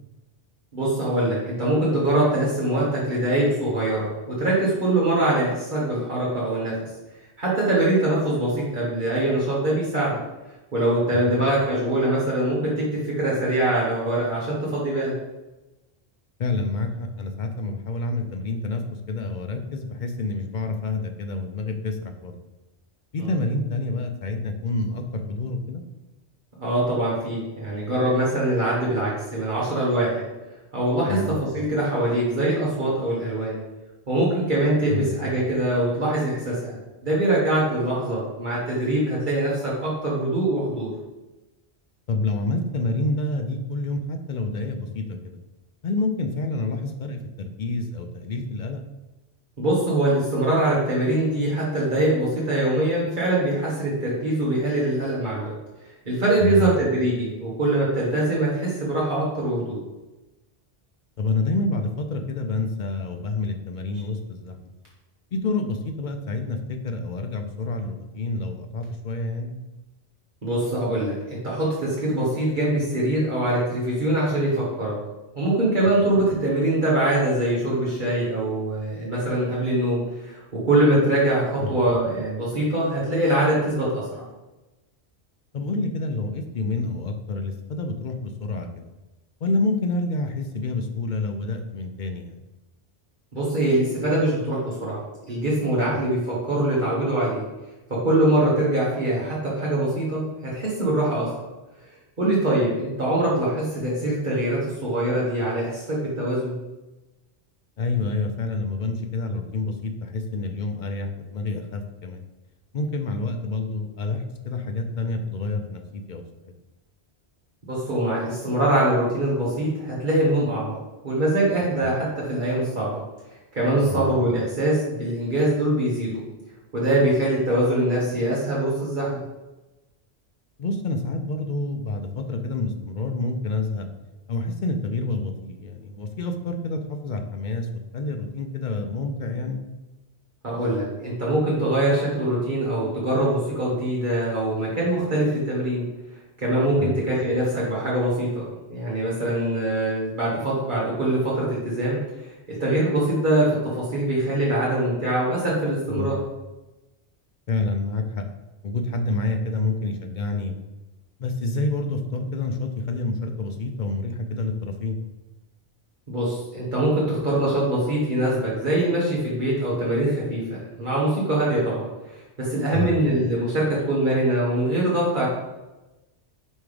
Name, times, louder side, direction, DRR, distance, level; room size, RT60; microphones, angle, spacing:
voice 1, 0.7-6.7 7.4-10.2 10.7-15.1 26.6-30.2 30.7-33.6 34.1-36.8 37.0-40.9 49.6-55.5 56.1-59.8 70.4-75.0 75.4-84.2 93.3-95.0 95.3-97.4 97.9-101.3 102.2-106.5 117.7-120.8 121.0-123.0 123.5-126.2 126.7-129.2 140.4-145.8 146.4-152.0 152.2-152.3 152.6-156.2 166.1-175.3, right 1 dB, 45° right, -7 dB, 1.4 m, -23 dB
voice 2, 16.4-22.4 23.1-25.8 31.1-31.4 34.9-35.1 42.1-45.4 45.8-48.8 56.4-56.7 61.2-64.7 65.3-69.5 81.6-81.8 85.5-88.9 89.4-92.4 95.9-96.0 107.8-112.2 112.7-116.2 121.8-121.9 123.9-124.1 130.6-133.9 134.3-139.6 146.8-147.0 155.9-156.1 157.5-158.3 158.6-160.6 161.2-165.0 172.7-173.0, left 2 dB, 55° left, 5 dB, 0.6 m, -28 dB
5.4 x 3.5 x 4.9 m, 1.1 s
omnidirectional pair, 1.1 m